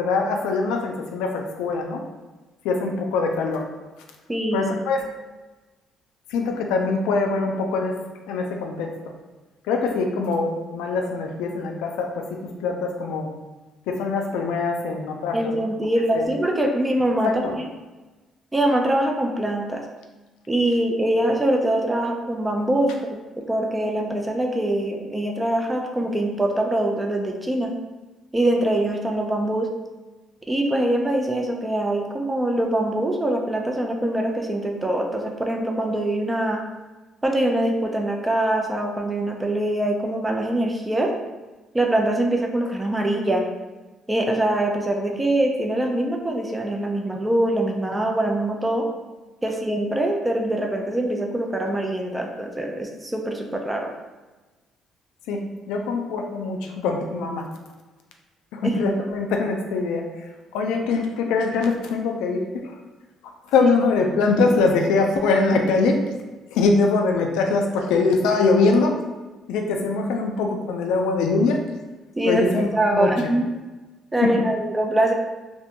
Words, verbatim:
hasta ya una sensación de frescura, ¿no? Si hace un poco de calor. Sí. Pero después, siento que también puede haber un poco en ese contexto. Creo que si hay como malas energías en la casa, pues sí tus plantas como que son las primeras en notar. En sentirlas, sí, porque mi mamá también, mi mamá trabaja con plantas y ella sobre todo trabaja con bambú, porque la empresa en la que ella trabaja como que importa productos desde China y de entre ellos están los bambús. Y pues ella me dice eso, que hay como los bambús o las plantas son los primeros que sienten todo. Entonces, por ejemplo, cuando hay una... Cuando hay una disputa en la casa o cuando hay una pelea, hay como malas energías, la planta se empieza a colocar amarilla. Eh, o sea, a pesar de que tiene las mismas condiciones, la misma luz, la misma agua, lo mismo todo, que siempre de, de repente se empieza a colocar amarillenta. Entonces es súper, súper raro. Sí, yo concuerdo mucho con tu mamá. Completamente en esta idea. Oye, ¿qué, qué crees? Ya me tengo que ir. Hablando de plantas, las dejé afuera en la calle. Y debo de meterlas porque estaba lloviendo. Dije que se mojan un poco con el agua de lluvia. Sí, es ahora. Dale, dale, un placer.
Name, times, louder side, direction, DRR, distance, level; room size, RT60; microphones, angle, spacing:
voice 1, 0.0-2.0 2.6-3.6 4.5-5.0 6.3-8.0 8.3-8.9 9.7-12.2 12.6-13.3 13.9-15.6 16.2-16.3 17.2-17.6 55.3-55.4 55.7-57.5 58.5-60.0 60.5-62.7 63.5-66.0 66.5-68.9 69.5-71.6 72.3-73.1 74.2-74.3, left 3 dB, 90° left, 3 dB, 0.3 m, -23 dB
voice 2, 4.3-4.7 15.3-17.7 18.5-19.9 20.5-27.7 28.3-29.7 30.5-36.6 37.2-41.1 41.7-43.5 44.1-48.8 49.4-53.9 58.6-58.8 72.2-72.4 72.7-73.5 74.1-75.1, right 1 dB, 15° right, 2 dB, 0.4 m, -23 dB
2.5 x 2.1 x 2.8 m, 1.2 s
supercardioid pair, 75°, 0 cm